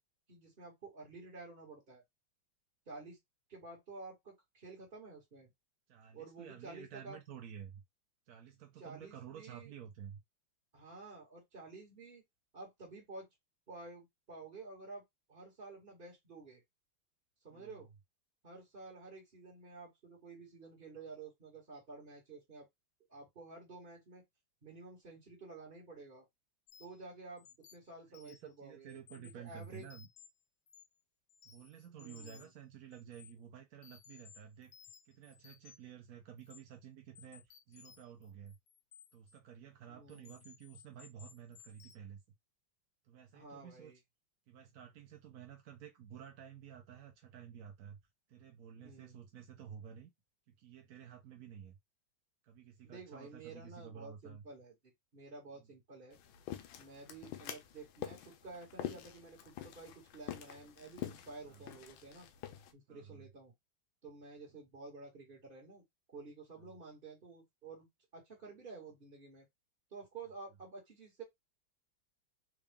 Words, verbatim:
कि जिसमें आपको अर्ली रिटायर होना पड़ता है। चालीस के बाद तो आपका खेल खत्म है उसमें। और चालीस वो कोई भी अर्ली चालीस तक रिटायरमेंट आप, थोड़ी है। चालीस तक तो तुमने चालीस करोड़ों भी, छाप लिए होते हैं। हाँ, और चालीस भी आप तभी पहुंच पाए पाओगे अगर आप हर साल अपना बेस्ट दोगे। समझ रहे हो? हम्म। हर साल हर एक सीजन में आप सोचो, कोई भी सीजन खेल रहे जा रहे हो, उसमें अगर सात आठ मैच है, उसमें आप आपको हर दो मैच में मिनिमम सेंचुरी तो लगाना ही पड़ेगा, तो जाके आप उतने साल ये सरवाइव कर सब चीजें पाओगे, तेरे ऊपर नहीं तो डिपेंड करती है ना। एवरेज। बोलने से थोड़ी हो जाएगा, हम्म। सेंचुरी लग जाएगी वो भाई, तेरा लक भी रहता है। देख कितने अच्छे अच्छे प्लेयर्स हैं, कभी कभी सचिन भी कितने जीरो पे आउट हो गया है, तो उसका करियर खराब तो नहीं हुआ, हम्म। क्योंकि उसने भाई बहुत मेहनत करी थी पहले से। तो वैसा ही तू हाँ भी भाई। सोच कि भाई स्टार्टिंग से तू मेहनत कर, देख बुरा टाइम भी आता है, अच्छा टाइम भी आता है। तेरे बोलने से हम्म। सोचने से तो होगा नहीं, क्योंकि ये तेरे हाथ में भी नहीं है। कभी किसी का देख अच्छा भाई, होता है, कभी मेरा किसी ना का बुरा बहुत होता है। सिंपल है, देख मेरा बहुत हम्म। सिंपल है। मैं भी मतलब देख, मैं खुद का ऐसा नहीं चाहता कि मैंने खुद का ही कुछ प्लान बनाया, मैं भी इंस्पायर होता हूँ लोगों से, है ना, हाँ इंस्पिरेशन हाँ। लेता हूँ। तो मैं जैसे बहुत बड़ा क्रिकेटर है ना, कोहली को सब लोग हाँ। मानते हैं, तो और अच्छा कर भी रहा है वो जिंदगी में। तो ऑफ कोर्स आप अच्छा। अब अच्छी चीज से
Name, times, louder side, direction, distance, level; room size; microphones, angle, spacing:
voice 1, 0.3-2.0 2.9-3.2 3.5-5.5 6.1-7.2 8.8-9.7 10.7-12.2 12.5-13.3 13.7-15.0 15.3-16.6 17.4-17.9 18.4-22.7 23.1-24.2 24.6-26.3 26.8-27.4 27.7-29.9 32.0-32.5 39.9-40.5 43.3-44.0 48.8-49.2 52.8-54.7 55.1-56.2 56.8-62.3 62.7-63.5 64.0-65.8 66.1-67.9 68.1-69.5 69.9-71.2, right 3 dB, 30° right, 1.3 m, -51 dB
voice 2, 5.9-7.8 8.3-10.2 17.5-17.8 28.1-30.1 31.4-34.7 35.0-38.6 39.1-42.2 43.0-43.9 44.5-48.0 48.3-50.1 50.5-51.8 52.4-54.4 55.5-55.7 61.5-61.6 62.9-63.3 66.6-66.7, right 8 dB, 70° right, 0.8 m, -52 dB
sound 1, 26.7-27.0 27.4-28.5 28.9-30.3 30.7-31.0 31.3-32.6 32.9-33.3 33.8-35.9 36.4-36.6 37.2-39.4 40.1-42.0, left 8 dB, 65° left, 1.1 m, -59 dB
sound 2, 56.1-62.7, left 12 dB, 85° left, 1.4 m, -46 dB
3.7 x 2.4 x 3.5 m
omnidirectional pair, 2.2 m